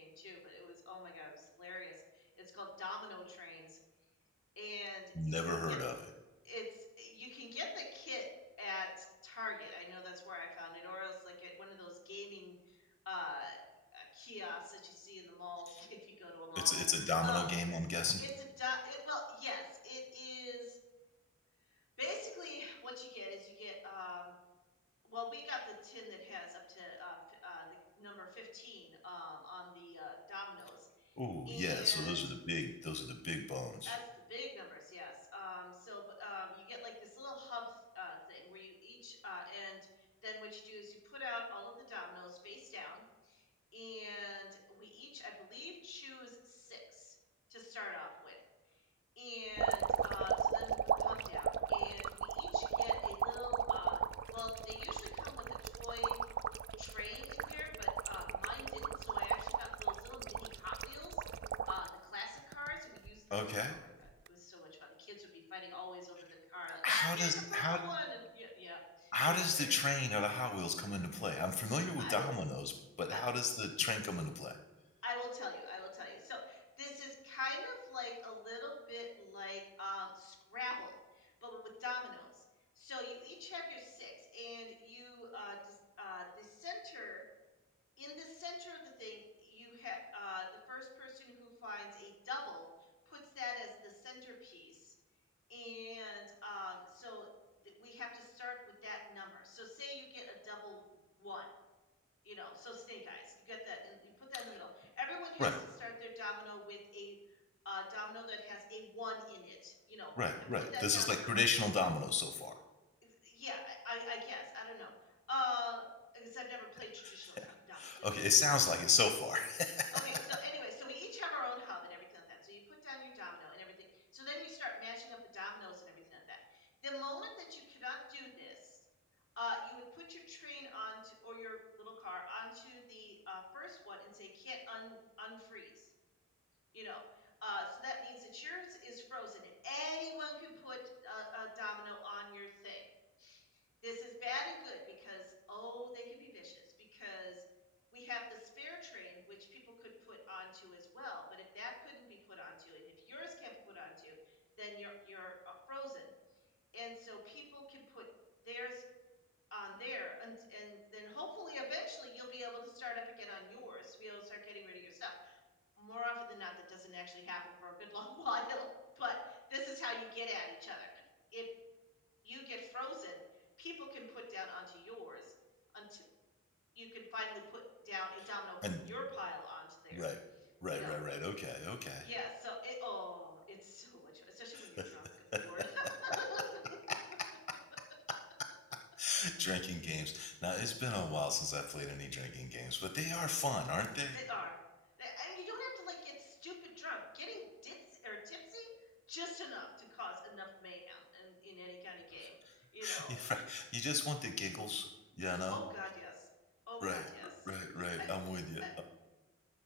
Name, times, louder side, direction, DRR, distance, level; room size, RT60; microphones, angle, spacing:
voice 1, 0.0-1.9 2.4-3.7 4.6-5.1 5.3-5.8 6.4-8.3 8.6-12.5 13.0-13.6 13.9-16.7 17.2-17.5 18.2-18.3 18.6-20.8 22.0-24.3 25.0-27.7 28.0-30.8 31.5-32.2 33.8-39.8 40.2-43.0 43.3-43.4 43.7-47.1 47.5-48.4 49.2-54.0 54.3-56.2 56.8-61.2 61.7-63.9 64.3-66.2 66.5-69.8 72.0-72.3 73.1-73.2 75.0-82.3 82.8-87.2 88.0-92.7 93.1-94.9 95.5-97.3 97.6-100.8 101.2-101.5 102.2-105.5 105.8-107.1 107.6-110.1 110.4-111.2 113.0-114.9 115.3-115.9 116.1-118.7 119.9-128.6 129.4-135.9 136.7-137.0 137.4-142.8 143.2-143.4 143.8-145.2 145.5-146.6 146.9-147.3 147.9-154.1 154.6-156.1 156.7-158.0 158.4-158.8 159.5-165.4 165.8-171.0 171.3-171.5 172.2-173.2 173.6-175.2 175.7-176.0 176.8-180.0 180.7-180.9 182.0-185.1 185.4-186.9 194.1-194.6 195.0-197.8 198.0-198.7 199.1-203.1 205.5-206.2 206.7-207.3 208.0-208.1 208.6-208.7, left 3 dB, 90° left, 0 dB, 3.1 m, -45 dB
voice 2, 5.2-6.0 16.6-18.2 31.2-33.9 63.3-63.8 66.8-67.8 69.1-72.7 73.0-74.6 105.4-105.6 110.2-112.5 117.0-117.3 117.7-120.0 178.6-178.8 179.9-180.2 180.6-182.1 184.5-184.9 185.3-185.4 186.9-187.0 189.0-194.2 202.8-204.9 205.2-205.6 206.8-207.1 207.5-208.8, left 4 dB, 35° left, 7 dB, 0.8 m, -36 dB
sound 1, 49.6-61.9 62.4-63.1 64.1-64.3, right 8 dB, 50° right, 0.3 m, -36 dB
13.5 x 6.4 x 5.6 m, 1.1 s
head